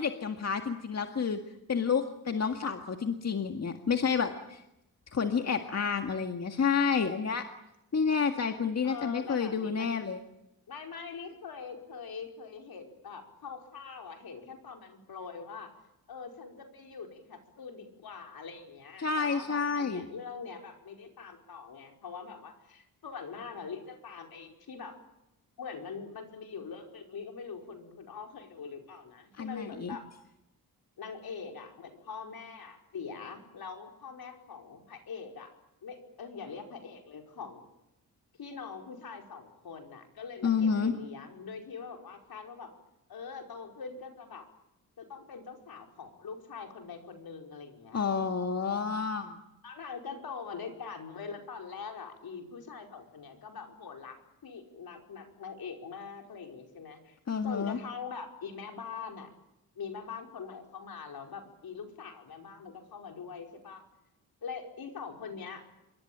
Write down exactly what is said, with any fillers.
เด็กกำพร้าจริงๆแล้วคือเป็นลูกเป็นน้องสาวเขาจริงๆอย่างเงี้ยไม่ใช่แบบคนที่แอบอ้างอะไรอย่างเงี้ยใช่อันเนี้ยไม่แน่ใจคุณดีน่าจะไม่เคยดูแน่เลยไม่ไม่นี่เคยเคยเคยเห็นแบบคร่าวๆอ่ะเห็นแค่ตอนมันโปรยว่าเออฉันจะไปอยู่ในแคปซูลดีกว่าอะไรอย่างเงี้ยใช่ใช่เรื่องเนี้ยแบบไม่ได้ตามต่อไงเพราะว่าแบบว่าส่วนมากอะลิจะตามไปที่แบบเหมือนมันมันจะมีอยู่เรื่องนึงลิก็ไม่รู้คุณคุณอ้อเคยดูหรือเปล่านะที่มันเหมือนแบบนางเอกอะเหมือนพ่อแม่เสียแล้วพ่อแม่ของพระเอกอะไม่เอออย่าเรียกพระเอกเลยของพี่น้องผู้ชายสองคนน่ะก็เลยมาเก็บไปเลี้ยงโดยที่ว่าแบบว่าคาดว่าแบบเออโตขึ้นก็จะแบบจะต้องเป็นเจ้าสาวของลูกชายคนใดคนหนึ่งอะไรอย่างเงี้ยอ๋อแล้วนางก็โตมาด้วยกันเว้ยแล้วตอนแรกอ่ะอีผู้ชายสองคนเนี้ยก็แบบโหรักผู้นักนักนางเอกมากอะไรอย่างงี้ใช่ไหมจนกระทั่งแบบอีแม่บ้านอ่ะมีแม่บ้านคนใหม่เข้ามาแล้วแบบอีลูกสาวแม่บ้านมันก็เข้ามาด้วยใช่ปะและอีสองคนเนี้ย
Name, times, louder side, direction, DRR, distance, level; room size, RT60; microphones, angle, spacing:
voice 1, 0.0-1.4 1.7-4.6 5.1-7.5 7.9-10.2 19.0-20.1 29.4-30.0 40.4-40.9 47.9-49.4 57.3-57.8, left 6 dB, 45° left, 5 dB, 2.0 m, -29 dB
voice 2, 8.8-10.0 10.7-15.7 16.1-25.0 25.6-30.1 31.0-35.5 35.8-37.6 38.4-42.7 43.1-44.5 45.0-48.1 49.6-57.2 57.4-59.3 59.8-63.9 64.4-65.7, left 5 dB, 70° left, 3 dB, 5.2 m, -43 dB
27.0 x 23.0 x 8.8 m, 0.87 s
wide cardioid pair, 110°, 38 cm